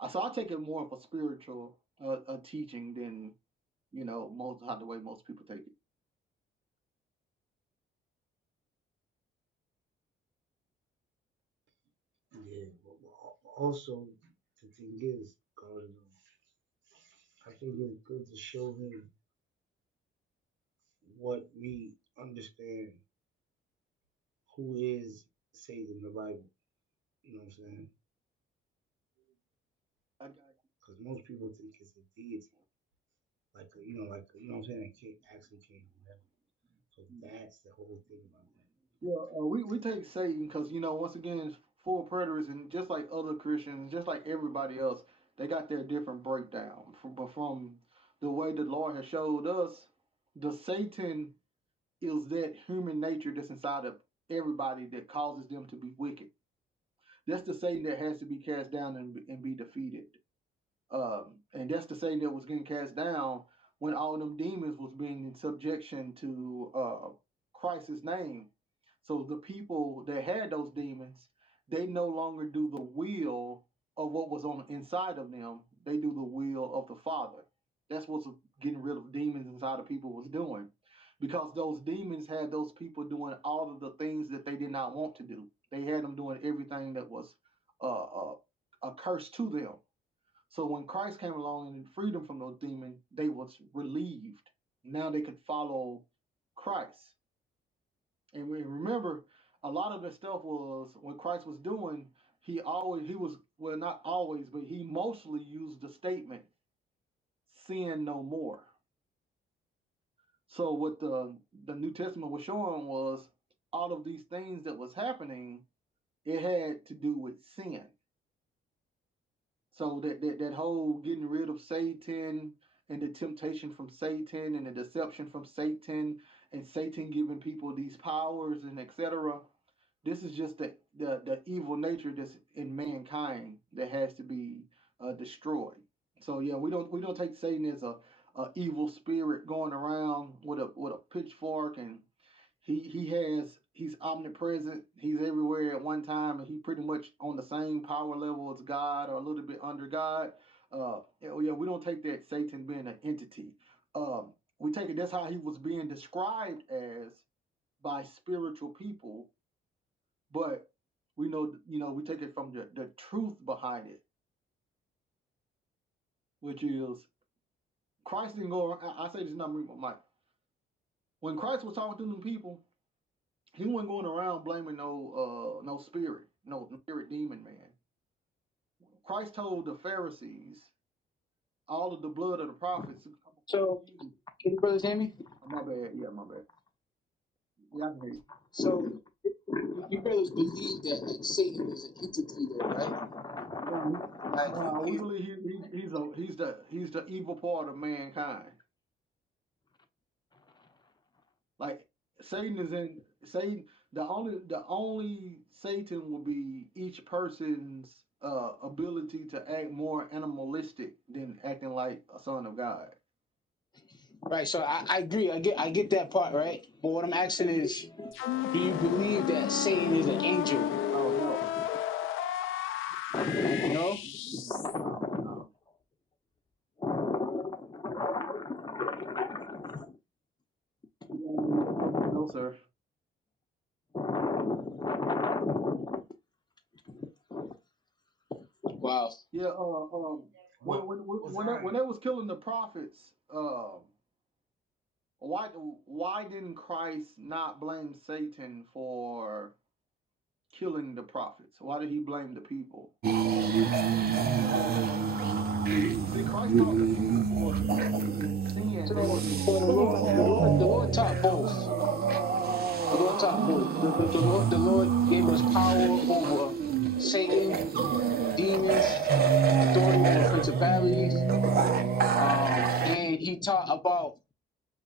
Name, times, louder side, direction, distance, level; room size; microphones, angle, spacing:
voice 1, 0.0-1.7 2.0-3.3 3.9-5.6 30.2-30.3 37.1-37.3 39.0-41.6 41.8-45.0 45.4-47.8 48.2-49.8 50.3-51.3 52.0-54.0 54.3-56.3 57.1-60.1 60.9-63.4 63.8-67.1 67.5-68.5 69.1-71.1 71.7-73.6 74.0-77.4 77.9-85.5 85.7-87.3 87.8-88.4 88.8-89.8 90.5-94.3 94.8-96.0 96.6-97.1 98.3-99.2 99.6-102.1 102.4-106.4 107.6-108.6 110.5-113.3 113.7-115.6 116.3-117.9 119.8-122.5 122.9-129.5 130.0-134.6 135.0-135.8 136.2-142.0 142.3-154.3 154.6-157.1 157.8-159.2 160.3-160.6 161.2-164.0 166.4-167.0 168.0-170.0 171.2-172.6 173.5-177.7 179.0-180.7 181.7-183.0 185.4-186.4 187.7-188.2 193.6-198.5 201.6-201.8 202.2-203.6 203.9-207.9 208.2-212.9 220.9-221.4 224.0-225.4 231.1-232.6 239.3-240.3 240.6-243.8 245.2-249.5 250.5-252.9 255.7-259.7 262.9-263.7 264.6-264.9, right 3 dB, 30° right, 1.3 m, -36 dB
voice 2, 12.3-14.1 14.6-16.1 16.9-17.1 17.4-19.1 21.0-23.0 24.5-25.2 25.5-26.5 27.2-27.9 30.8-31.8 32.2-32.5 33.5-35.4 35.7-35.8 36.1-36.2 37.0-38.4 240.3-240.9 241.2-241.7, right 6 dB, 70° right, 1.0 m, -42 dB
voice 3, 183.5-183.8 184.4-185.6 188.5-189.0 189.5-195.0 214.2-218.3 218.5-221.6 223.1-224.0 224.3-225.4 226.8-230.0 231.4-232.2 233.9-236.1 236.9-237.5 238.3-239.2 258.9-259.2 259.5-262.0 262.9-266.6 267.0-267.8 268.4-269.1 269.6-271.2 272.2-274.1, left 3 dB, 20° left, 0.9 m, -30 dB
Dirty Distorted Rise, 218.1-224.8, left 11 dB, 85° left, 0.6 m, -32 dB
sound 1, 253.0-273.0, right 6 dB, 50° right, 0.8 m, -27 dB
6.9 x 2.4 x 2.5 m
cardioid pair, 90°, 20 cm